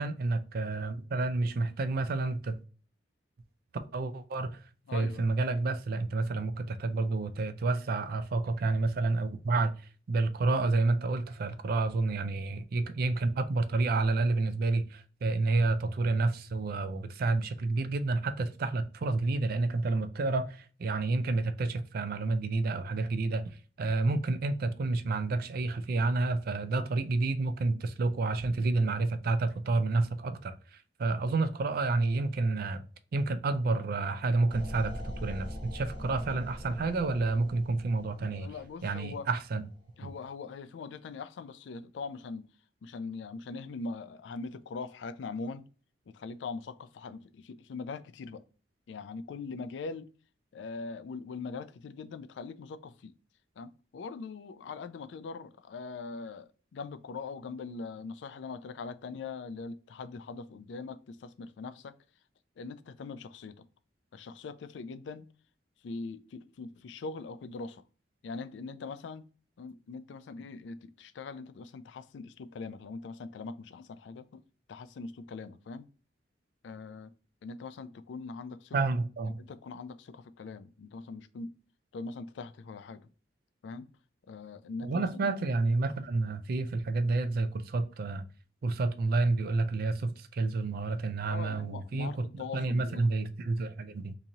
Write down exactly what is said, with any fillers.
انك آه، مثلا مش محتاج مثلا تتطور في في ايوه. مجالك بس، لا انت مثلا ممكن تحتاج برضو ت- توسع افاقك يعني مثلا، او تفعل بالقراءه زي ما انت قلت. فالقراءه اظن يعني يك- يمكن اكبر طريقه على الاقل بالنسبه لي في ان هي تطوير النفس، و- وبتساعد بشكل كبير جدا حتى تفتح لك فرص جديده، لانك انت لما بتقرا يعني يمكن بتكتشف معلومات جديده او حاجات جديده آه، ممكن انت تكون مش ما عندكش اي خلفيه عنها، فده طريق جديد ممكن تسلكه عشان تزيد المعرفه بتاعتك وتطور من نفسك اكتر. فاظن القراءه يعني يمكن يمكن أكبر حاجة ممكن تساعدك في تطوير النفس. أنت شايف القراءة فعلا أحسن حاجة، ولا ممكن يكون في موضوع تاني لا بص، يعني هو أحسن؟ هو هو هي في مواضيع تانية أحسن، بس طبعا مش هن مش هن يعني مش هنهمل ما- أهمية القراءة في حياتنا عموما. بتخليك طبعا مثقف في, ح- في في مجالات كتير بقى، يعني كل مجال. آه وال- والمجالات كتير جدا بتخليك مثقف فيه. تمام. وبرضه على قد ما تقدر، آه جنب القراءة وجنب النصائح اللي أنا قلت لك عليها التانية، اللي هي التحدي الهدف قدامك، تستثمر في نفسك، إن أنت تهتم بشخصيتك. الشخصية بتفرق جدا في في في, في الشغل أو في الدراسة. يعني انت ان انت مثلا ان انت مثلا ايه ت- تشتغل، انت مثلا تحسن اسلوب كلامك. لو انت مثلا كلامك مش احسن حاجه، تحسن اسلوب كلامك، فاهم؟ آه ان انت مثلا تكون عندك ثقه في فاهمك ان طبعا. انت تكون عندك ثقه في الكلام. انت مثلا مش كنت تقعد مثلا تتهته ولا حاجه، فاهم؟ آه ان انت وأنا مثلا. سمعت يعني مثلا في في الحاجات ديت زي كورسات كورسات أونلاين بيقول لك اللي هي سوفت سكيلز والمهارات اه الناعمة، م- وفي مهاره كورسات تانية التواصل دي مثلا اه. زي سكيلز والحاجات دي.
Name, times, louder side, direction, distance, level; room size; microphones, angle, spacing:
voice 1, 0.0-2.6 3.9-4.6 4.9-9.8 10.1-23.4 23.8-30.5 31.0-32.9 33.1-34.9 35.2-38.5 38.8-39.7 40.0-40.1 78.7-79.4 84.8-88.2 88.6-94.1, right 3 dB, 55° right, 0.4 m, -29 dB
voice 2, 4.9-5.3 38.3-39.3 40.0-42.4 42.8-45.6 46.1-48.4 48.9-50.1 50.5-53.1 53.6-62.0 62.6-63.6 64.1-65.2 65.8-67.8 68.2-69.2 69.6-74.4 74.7-75.9 76.6-77.1 77.4-78.8 79.4-81.5 81.9-83.1 83.6-83.9 84.3-85.2 91.3-93.1, left 4 dB, 80° left, 0.3 m, -41 dB
sound 1, 34.5-39.3, equal, 25° right, 0.9 m, -42 dB
2.9 x 2.8 x 3.7 m
head